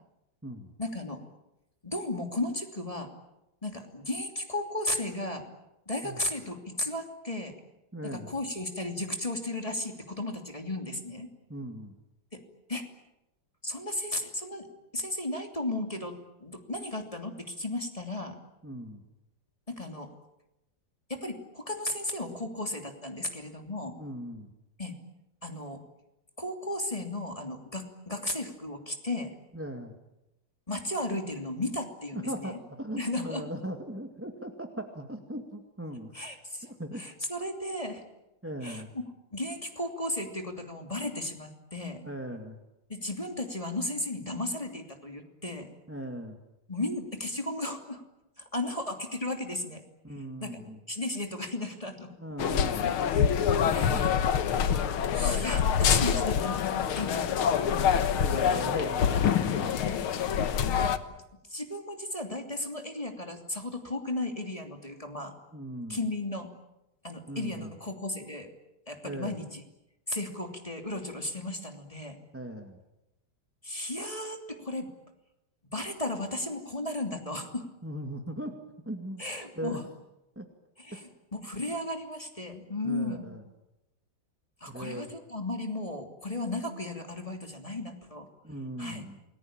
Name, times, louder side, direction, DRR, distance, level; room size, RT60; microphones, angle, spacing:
voice 1, 0.8-1.2 1.8-3.1 3.6-5.5 5.9-7.5 8.0-11.3 12.3-12.4 12.7-12.8 13.6-14.7 14.9-18.4 19.7-20.1 21.1-23.9 24.8-25.0 25.4-25.8 26.4-29.3 30.7-32.6 33.0-33.4 36.1-38.0 38.6-38.8 39.3-42.0 42.9-45.7 46.7-48.0 48.4-49.8 50.4-50.6 50.9-52.1 53.6-54.1 55.1-57.3 58.5-58.9 59.9-60.0 61.5-65.3 65.9-66.5 67.0-68.5 68.9-69.6 70.1-72.2 73.6-74.9 75.7-77.7 79.2-79.8 80.8-83.3 84.6-88.3 88.8-89.1, left 1 dB, 15° left, 4 dB, 2.9 m, -35 dB
voice 2, 7.9-8.3 11.5-12.0 18.6-19.0 24.0-24.5 29.5-29.9 32.1-36.1 36.6-37.0 38.4-38.9 42.0-42.6 45.9-46.4 50.0-50.8 52.2-52.9 53.4-54.1 57.6-60.1 65.5-66.1 67.3-67.7 69.0-69.4 72.3-72.8 77.8-78.6 78.8-79.2 79.6-79.8 80.4-80.5 80.9-81.0 82.8-83.4 84.6-85.1 88.4-89.2, right 1 dB, 5° right, 4 dB, 2.0 m, -39 dB
sound 1, 52.4-61.0, left 8 dB, 80° left, 2.1 m, -26 dB
28.5 x 20.5 x 8.9 m, 0.92 s
omnidirectional pair, 2.3 m